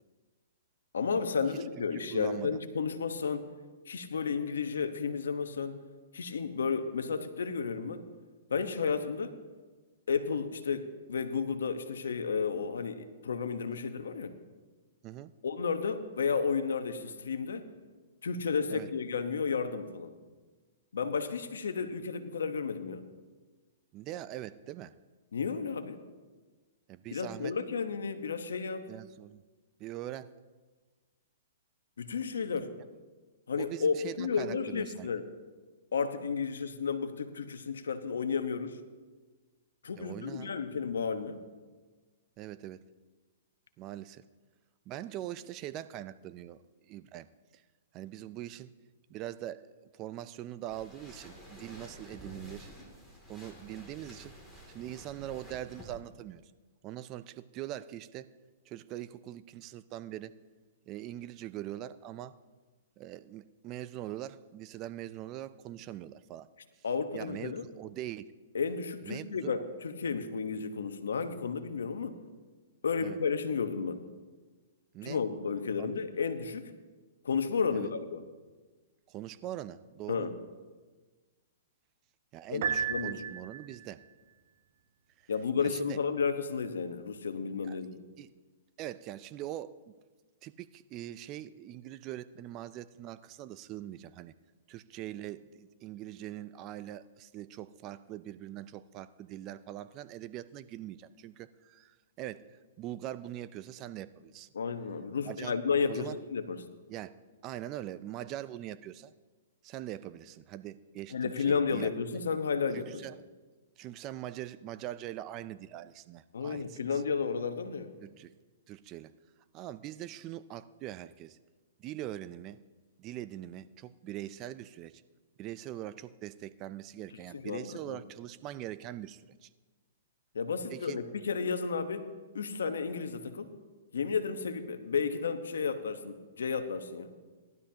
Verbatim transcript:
Ama abi sen Hiç de Türkçe yani sen kullanmadan. hiç konuşmazsan, hiç böyle İngilizce film izlemezsen, hiç in- böyle mesela tipleri görüyorum ben. Ben hiç hayatımda Apple işte ve Google'da işte şey e, o hani program indirme şeyleri var ya. Hı hı. Onlarda veya oyunlarda işte stream'de Türkçe destek Evet. niye gelmiyor yardım falan. Ben başka hiçbir şeyde ülkede bu kadar görmedim ya. Ne evet değil mi? Niye öyle abi? Ya bir Biraz zorla zahmet kendini, biraz şey yap. biraz sonra. Bir öğren. Bütün şeyler. Hani O bizim o şeyden okuyorlar şey kaynaklanıyor hepsine. sanki. Artık İngilizcesinden bıktık, Türkçesini çıkartın oynayamıyoruz. Çok E üzülüyorum oyna. ya ülkenin bu haline. Evet evet. Maalesef. Bence o işte şeyden kaynaklanıyor İbrahim. Hani biz bu işin biraz da formasyonunu da aldığımız için dil nasıl edinilir onu bildiğimiz için şimdi insanlara o derdimizi anlatamıyoruz. Ondan sonra çıkıp diyorlar ki işte çocuklar ilkokul ikinci sınıftan beri e, İngilizce görüyorlar ama e, me- mezun oluyorlar. Liseden mezun oluyorlar konuşamıyorlar falan. Ya Avrupa'da mesela mevzu o değil. en düşük Türkiye, Mevzu galiba. Türkiye'ymiş bu İngilizce konusunda. Hangi konuda bilmiyorum ama öyle bir evet. paylaşım gördüm ben. Tüm Ne? Avrupa ülkelerinde Abi en düşük konuşma oranı evet. galiba. Konuşma oranı Ha. doğru. Ya en Yanlış düşük konuşma hatırlamıyorsun. oranı bizde. Ya Ya Bulgaristan'ın şimdi falan bir arkasındayız yani. Rusya'nın bilmem yani, neyin. i- evet yani şimdi o tipik e, şey İngilizce öğretmeni mazeretinin arkasına da sığınmayacağım. Hani Türkçe ile İngilizcenin ailesiyle çok farklı, birbirinden çok farklı diller falan filan edebiyatına girmeyeceğim. Çünkü evet Bulgar bunu yapıyorsa sen de yapabilirsin. Aynen abi. Rus Macar Yunan o yapıyorsa zaman sen de yaparsın. yani aynen öyle. Macar bunu yapıyorsa sen de yapabilirsin. Hadi Hele geçtim şey Finlandiyalı yapıyorsa diğerlerine. sen hala Çünkü sen yaparsın. çünkü sen Macar, Macarca ile aynı dil ailesine Aynen. aitsiniz. Finlandiyalı oralardan da ya. Türkçe, Türkçe ile. Ama bizde şunu atlıyor herkes. Dil öğrenimi, dil edinimi çok bireysel bir süreç. Bireysel olarak çok desteklenmesi gereken, yani Kesinlikle bireysel olarak abi. çalışman gereken bir süreç. Ya basit bir örnek. Bir Peki, kere yazın abi. Üç tane İngilizce takıl. Yemin ederim sevi B ikiden şey atlarsın. C'ye atlarsın ya.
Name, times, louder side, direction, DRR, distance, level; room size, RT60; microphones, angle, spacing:
voice 1, 0.9-3.5 3.9-5.8 6.1-8.0 8.5-9.4 10.1-14.3 15.4-17.6 18.2-20.1 20.9-23.0 25.3-26.0 27.1-28.9 32.0-32.7 33.5-35.2 35.9-38.8 39.8-41.4 66.8-67.6 68.5-72.1 72.8-74.0 75.0-76.7 77.2-78.2 80.1-80.4 82.5-83.3 85.3-88.0 104.5-106.6 111.1-113.0 116.3-117.9 127.3-128.0 130.3-132.1 132.3-133.5 133.9-137.1, left 5 dB, 85° left, 8 dB, 1.1 m, -32 dB
voice 2, 1.9-2.6 15.0-15.3 18.7-18.9 23.9-24.9 26.9-27.6 28.9-29.4 29.8-30.3 33.6-35.1 40.0-40.5 42.4-42.8 43.8-44.2 44.9-47.3 47.5-47.6 47.9-48.7 49.1-52.7 53.3-54.3 54.7-56.5 56.8-58.3 58.7-60.3 60.9-62.3 63.0-66.5 67.1-68.3 69.0-69.5 73.0-73.2 74.9-75.2 75.8-75.9 77.7-77.9 79.1-80.3 82.3-84.0 85.2-85.3 85.6-86.0 87.6-87.8 88.2-88.3 88.8-89.9 90.4-94.3 94.7-102.5 102.8-104.5 105.2-105.6 105.9-106.2 106.9-107.2 107.4-109.1 109.6-111.9 112.7-113.2 113.8-117.0 118.0-118.3 118.7-119.1 119.5-121.4 121.8-122.6 123.0-125.0 125.4-129.5 130.7-131.0, right 13 dB, 30° right, 15 dB, 0.4 m, -42 dB
sound 1, 50.7-56.0, equal, 5° right, 2.6 m, -50 dB
Piano, 82.6-83.9, right 7 dB, 60° right, 1.0 m, -33 dB
19.0 x 12.0 x 2.9 m, 1.3 s
hypercardioid pair, 135°, 0 cm